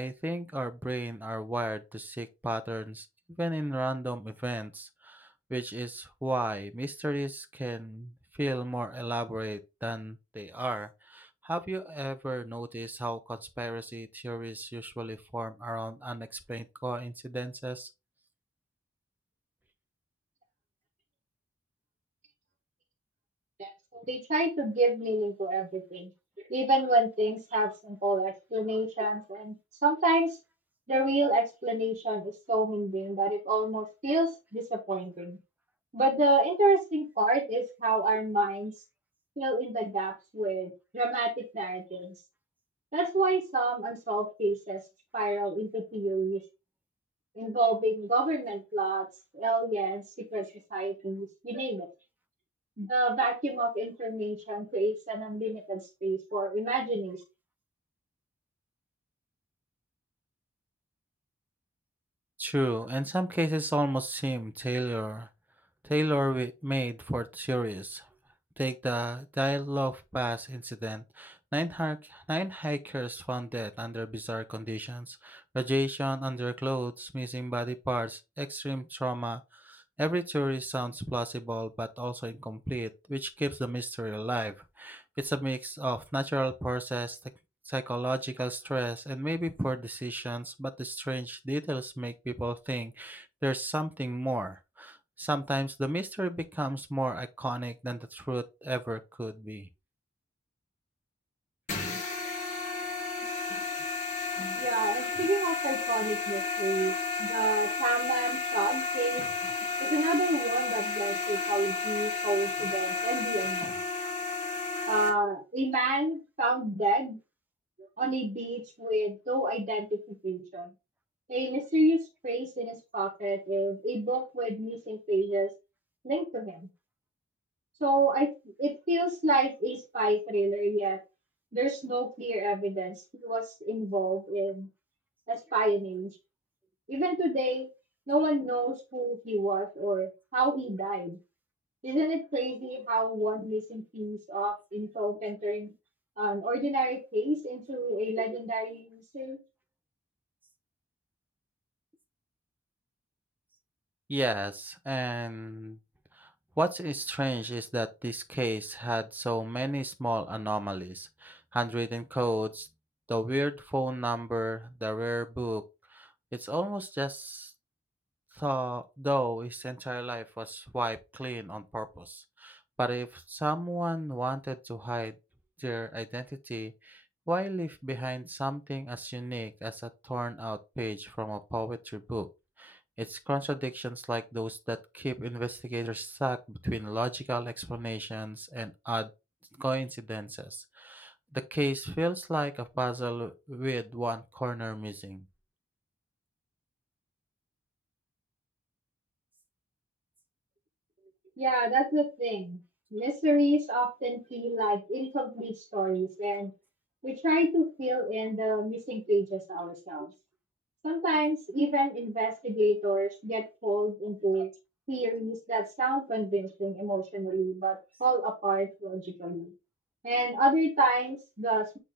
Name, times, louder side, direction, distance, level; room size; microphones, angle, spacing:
voice 1, 0.0-3.1 3.4-17.9 62.4-65.3 65.8-68.1 68.6-87.2 87.6-99.7 154.1-155.8 156.1-156.3 156.6-162.7 163.1-165.6 165.9-167.5 168.3-175.1 175.6-182.3 182.6-189.1 189.6-195.3, right 1 dB, 10° right, 0.6 m, -33 dB
voice 2, 23.6-26.1 26.5-29.5 29.8-30.4 30.9-35.4 35.9-38.7 39.4-42.1 42.9-44.8 45.1-46.4 47.3-49.1 49.3-50.0 50.3-51.9 52.8-57.2 104.6-106.9 107.2-109.2 109.8-113.8 114.9-117.2 118.0-120.7 121.3-125.5 126.0-126.7 127.8-128.3 128.6-131.0 131.5-133.0 133.2-134.7 135.3-136.1 136.9-137.7 138.1-141.2 141.8-145.7 146.2-149.4 201.4-202.6 202.9-206.5 207.0-210.1 210.8-214.5 214.9-219.5 220.0-221.8, right 1 dB, 35° right, 1.3 m, -29 dB
sound 1, 101.7-115.1, left 4 dB, 35° left, 1.5 m, -32 dB
8.3 x 3.0 x 3.8 m
head